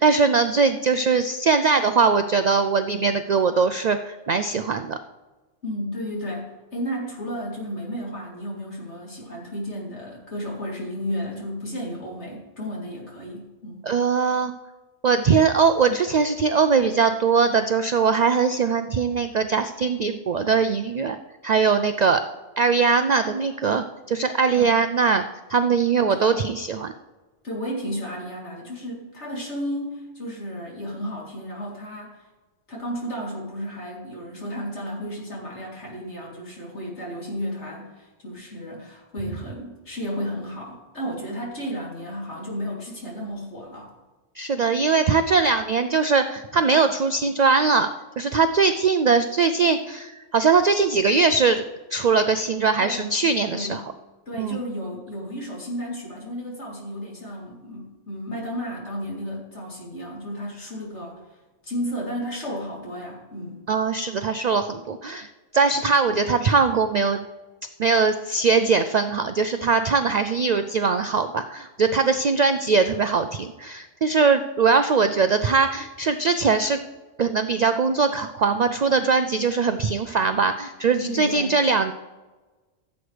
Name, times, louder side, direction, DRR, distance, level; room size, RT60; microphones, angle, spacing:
voice 1, 0.0-5.0 13.8-14.5 15.0-21.2 21.4-22.2 22.6-25.2 25.5-26.9 44.4-47.9 48.2-51.6 51.9-53.8 54.4-54.6 63.7-65.3 65.5-67.2 67.8-76.8 77.2-81.9, right 5 dB, 90° right, 9 dB, 0.3 m, -21 dB
voice 2, 5.6-13.8 24.5-24.8 26.0-26.4 27.4-32.2 32.7-43.9 52.8-53.8 54.2-61.4 61.6-63.6 81.0-81.5, equal, 60° left, -4 dB, 3.4 m, -33 dB
15.5 x 7.9 x 3.3 m, 1.2 s
omnidirectional pair, 1.3 m